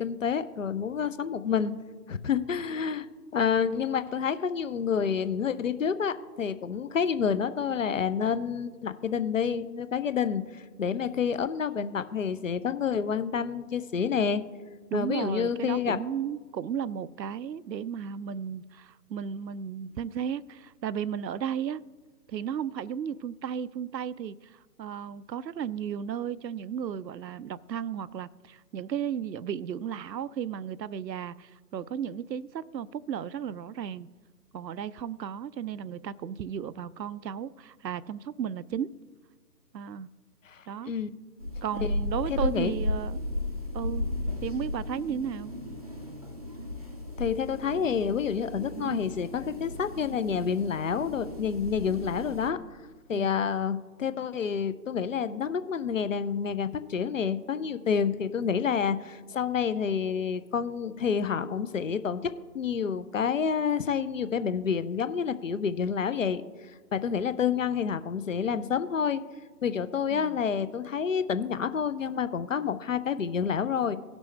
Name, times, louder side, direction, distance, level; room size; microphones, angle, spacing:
voice 1, 0.0-1.7 2.1-3.1 3.3-14.4 14.9-16.0 40.5-41.1 41.8-41.9 42.3-42.8 47.2-52.6 53.1-62.3 62.5-66.4 66.9-69.2 69.6-74.0, left 7 dB, 50° left, 0.5 m, -28 dB
voice 2, 14.9-21.8 22.3-34.1 34.5-38.9 39.7-40.1 40.7-40.9 41.6-43.2 43.7-44.1 44.4-45.5 53.1-53.5 70.1-70.4, right 8 dB, 80° right, 0.5 m, -34 dB
delta cal tet, 41.4-52.5, left 2 dB, 25° right, 0.5 m, -35 dB
17.0 x 6.1 x 3.3 m
figure-of-eight pair, 140°, 50 cm